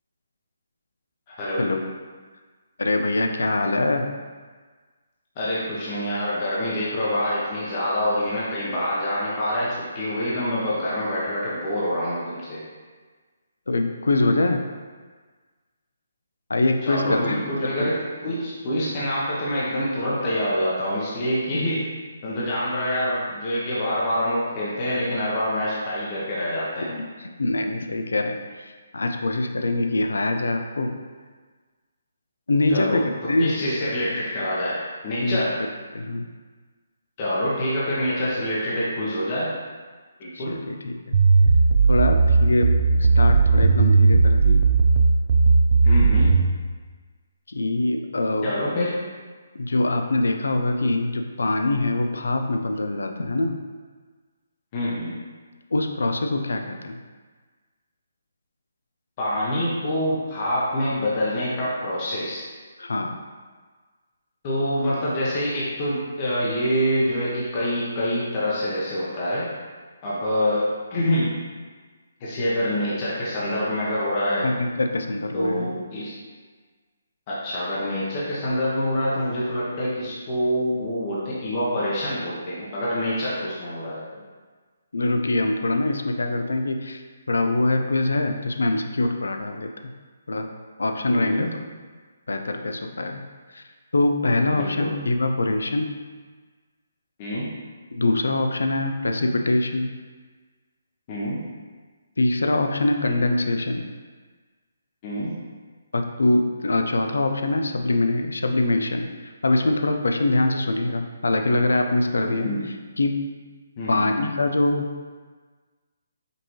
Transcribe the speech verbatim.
Hello. Hello. अरे भैया क्या हाल है। अरे कुछ नहीं यार, गर्मी देख रहा हूँ बाहर इतनी ज्यादा हो रही है ना, कहीं बाहर जा नहीं पा रहे हैं। छुट्टी हुई एकदम, मैं ब- घर में बैठे बैठे बोर हो रहा हूँ एकदम से। तो एक क्विज हो जाए। आइए एक क्विज चलो करते हैं। बिल्कुल, अगर क्विज क्विज के नाम पे तो मैं एकदम तुरंत तैयार हो जाता हूँ, इसलिए कि तुम तो जान रहे हो यार, जो है कि बार बार हम लोग खेलते हैं लेकिन हर बार मैच टाई करके रह जाते हैं। नहीं सही कह रहे हैं। आज कोशिश करेंगे कि हराया जाए आपको। नेचर चलो, पे तो करते हैं। किस चीज से रिलेटेड करा जाए? नेचर। नेचर पे हाँ। चलो ठीक है, फिर नेचर से रिलेटेड एक क्विज हो जाए। बिल्कुल। ठीक है ठीक है। थोड़ा धीरे। स्टार्ट थोड़ा एकदम धीरे करते हैं। हम्म हम्म। कि अ, चलो फिर। जो आपने देखा होगा कि जो पानी है वो भाप में बदल जाता है ना। हम्म हम्म। उस प्रोसेस को क्या कहते हैं। पानी को भाप में बदलने का प्रोसेस। हाँ। तो मतलब जैसे एक तो अ, ये जो है कि कई कई तरह से जैसे होता है। अब किसी अगर नेचर के संदर्भ में अगर हो रहा है हाँ नेचर के संदर्भ में है। तो इस अच्छा, अगर नेचर के संदर्भ में हो रहा है तो मुझे तो लगता है कि इसको वो बोलते हैं, इवापोरेशन बोलते हैं, अगर नेचर के उसमें हो रहा है तो। रुकिए हम थोड़ा ना इसमें क्या करते हैं कि थोड़ा वो है क्विज है तो इसमें एमसीक्यू थोड़ा डाल देते हैं। थोड़ा ऑप्शन रहेंगे तो हम्म। बेहतर कैसे हो पाएगा। तो पहला ऑप्शन है बिल्कुल। इवापोरेशन। हम्म दूसरा ऑप्शन है प्रेसिपिटेशन। हम्म तीसरा ऑप्शन है कंडेंसेशन। हम्म। और तू अ, चौथा ऑप्शन है सब्लिमिने सब्लिमेशन। अब इसमें थोड़ा क्वेश्चन ध्यान से सुनिएगा, हालांकि लग रहा है आप मिस कर दिए। हम्म कि हम्म। पानी का जो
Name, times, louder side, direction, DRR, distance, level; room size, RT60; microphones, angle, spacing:
voice 1, 1.3-1.6 5.4-12.6 16.8-21.9 22.2-27.0 32.7-33.0 33.4-35.5 37.2-39.5 40.2-40.6 45.8-46.3 48.4-49.0 54.7-55.2 59.2-62.4 64.4-69.5 70.0-71.3 72.2-74.5 75.3-76.2 77.3-84.2 91.1-91.5 94.5-94.9 97.2-97.5 101.1-101.4 105.0-105.4 112.2-112.6 113.8-114.1, equal, 35° left, -8 dB, 0.9 m, -26 dB
voice 2, 2.8-4.1 13.7-14.7 16.5-17.7 27.4-30.9 32.5-33.6 35.2-35.4 35.9-36.3 40.3-41.2 41.9-44.7 47.5-48.5 49.5-53.6 55.7-57.0 62.8-63.1 74.4-75.7 84.9-89.7 90.3-90.5 90.8-91.6 92.3-93.2 93.5-93.6 93.9-95.9 97.9-99.9 102.2-103.9 105.9-112.5 113.0-113.2 113.9-114.9, left 2 dB, 80° left, 5 dB, 0.4 m, -23 dB
sound 1, 41.1-46.5, right 4 dB, 55° right, 0.5 m, -16 dB
5.2 x 2.7 x 3.1 m, 1.4 s
figure-of-eight pair, 150°, 0 cm